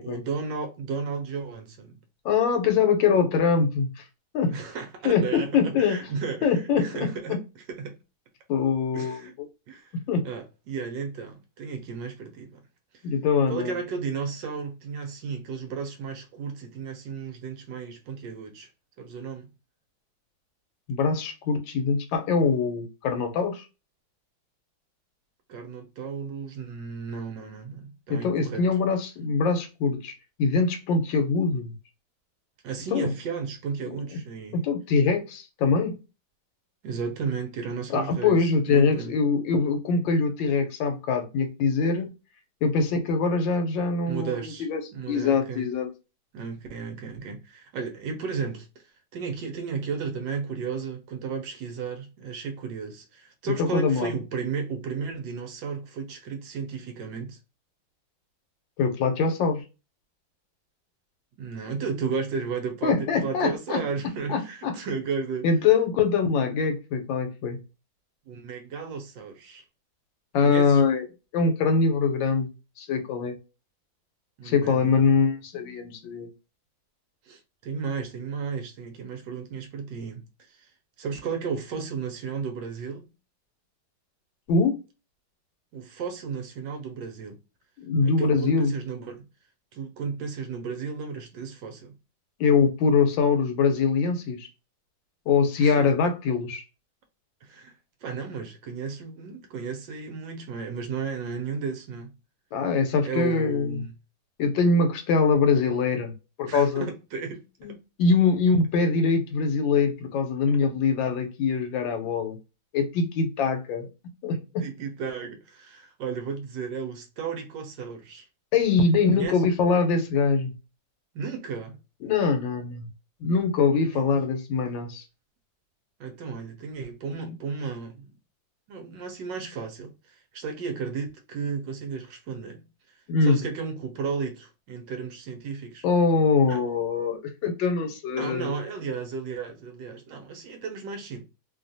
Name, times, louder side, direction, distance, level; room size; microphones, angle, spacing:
voice 1, 0.0-1.9 4.5-7.4 7.8-8.0 8.9-9.3 9.7-10.0 10.2-12.6 12.9-13.0 13.5-18.7 19.0-19.5 25.5-28.6 32.6-34.6 36.8-39.1 43.8-45.7 46.3-48.7 49.1-57.4 61.4-65.4 68.3-69.6 70.4-70.8 74.4-75.2 77.2-80.7 81.0-83.1 85.7-87.4 88.0-89.2 89.7-92.0 95.6-96.1 97.4-102.1 103.0-103.9 106.4-107.8 114.6-118.3 119.1-119.4 121.1-121.8 123.9-124.0 126.0-128.1 128.7-132.6 133.2-135.8 136.5-136.6 138.2-141.2, right 5 dB, 75° right, 1.2 m, -34 dB
voice 2, 2.2-4.0 4.3-4.5 5.0-6.0 6.4-7.4 8.5-9.2 10.1-10.3 13.0-13.8 20.9-23.7 28.1-30.1 30.4-31.7 32.9-33.1 34.5-36.0 37.9-42.1 42.6-44.8 45.1-45.9 53.6-54.1 58.8-59.6 62.8-63.8 64.3-64.7 65.4-67.6 70.3-71.0 71.3-72.5 72.8-73.3 74.4-76.3 84.5-84.8 87.9-88.7 92.4-94.5 95.3-96.6 102.5-103.8 104.4-106.1 106.4-106.9 107.6-107.7 108.0-112.4 112.7-113.9 114.2-114.7 118.5-120.5 122.0-122.9 123.2-125.0 133.1-133.4 135.8-138.5, left 5 dB, 80° left, 1.4 m, -23 dB
3.1 x 2.3 x 2.6 m
omnidirectional pair, 2.1 m